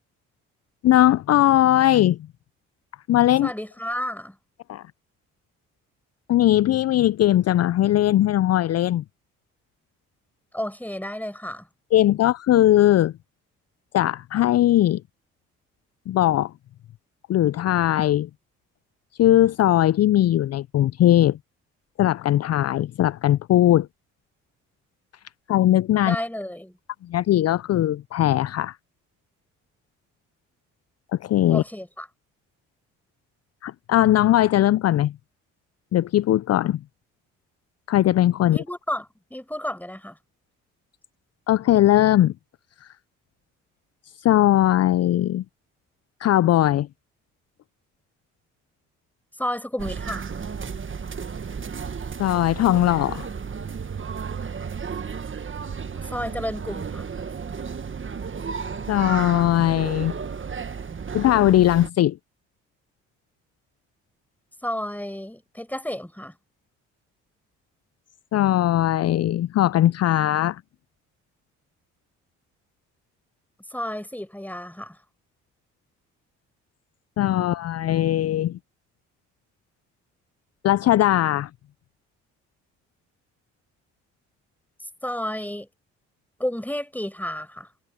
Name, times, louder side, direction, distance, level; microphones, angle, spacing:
voice 1, 0.8-2.2 3.1-3.5 4.7-4.8 6.3-9.0 11.9-13.1 13.9-15.0 16.1-16.5 17.3-18.3 19.2-21.4 22.0-23.9 25.5-26.2 27.0-28.8 31.1-31.6 33.6-35.2 35.9-36.8 37.9-38.6 41.5-42.3 42.8-42.9 44.2-45.4 46.2-46.9 52.2-53.3 58.9-60.1 61.1-62.2 68.3-70.6 77.2-78.6 80.6-81.5, left 13 dB, 45° left, 0.5 m, -19 dB
voice 2, 3.4-4.4 10.5-11.7 26.0-26.8 31.5-32.1 38.5-39.1 39.3-40.2 49.4-50.2 56.1-57.1 64.6-66.3 73.7-75.0 85.0-85.7 86.4-87.7, left 1 dB, 5° left, 5.5 m, -31 dB
winter night street ambience, 49.8-61.9, right 6 dB, 35° right, 1.7 m, -33 dB
hypercardioid pair, 50°, 35 cm